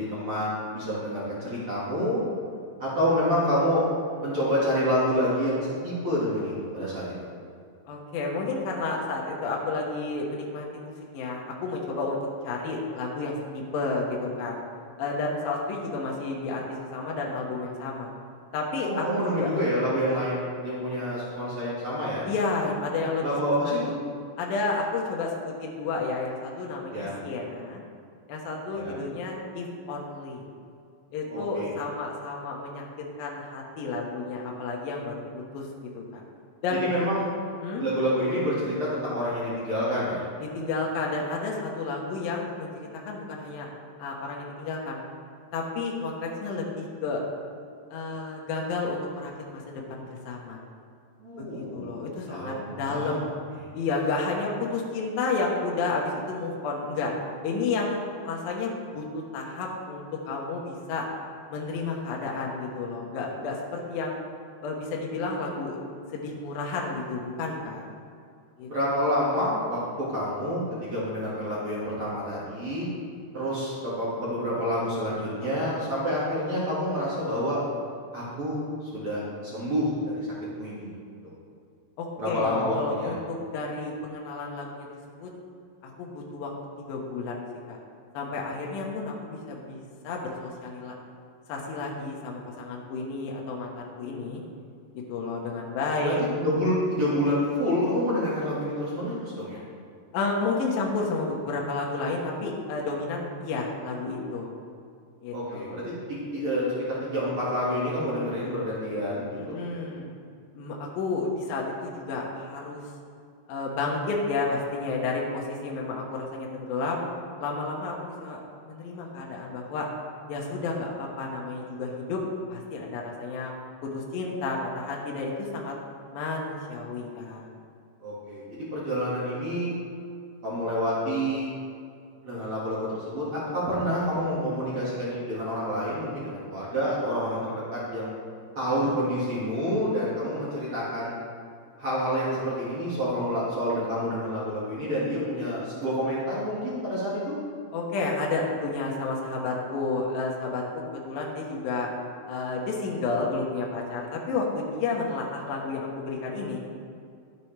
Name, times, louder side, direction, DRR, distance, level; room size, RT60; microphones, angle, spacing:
voice 1, 0.0-2.2 2.8-3.9 4.2-7.1 18.9-22.2 23.2-23.9 26.9-27.1 28.7-29.0 31.3-31.7 36.8-37.3 37.8-40.2 51.2-53.1 68.7-72.9 73.3-77.6 78.1-80.3 80.6-80.9 82.2-83.1 96.0-96.1 96.4-99.6 105.3-109.6 128.0-129.7 130.4-131.5 132.2-138.1 138.5-141.2 141.8-147.3, equal, 55° right, -8 dB, 1.5 m, -28 dB
voice 2, 7.9-12.2 12.4-14.6 15.0-18.1 18.5-19.5 22.2-23.3 23.6-23.9 24.4-27.8 28.3-30.5 31.1-32.9 33.2-35.7 35.9-36.2 36.6-36.9 37.6-37.8 40.5-43.7 44.0-45.0 45.5-47.2 47.9-50.6 51.4-53.3 53.7-57.1 57.4-61.1 61.5-64.2 64.6-65.8 66.1-67.9 68.6-68.7 82.0-84.9 85.2-85.3 85.8-86.5 86.9-87.8 88.1-90.9 91.5-94.4 95.1-96.2 100.1-104.5 105.2-105.8 109.4-110.1 110.5-112.8 113.5-117.0 117.4-119.9 120.3-122.2 122.5-123.5 123.9-125.7 126.1-127.5 138.8-139.0 147.7-151.9 152.3-156.6, left 3 dB, 70° left, -1 dB, 2.2 m, -31 dB
13.0 x 8.5 x 3.3 m, 2.3 s
omnidirectional pair, 5.6 m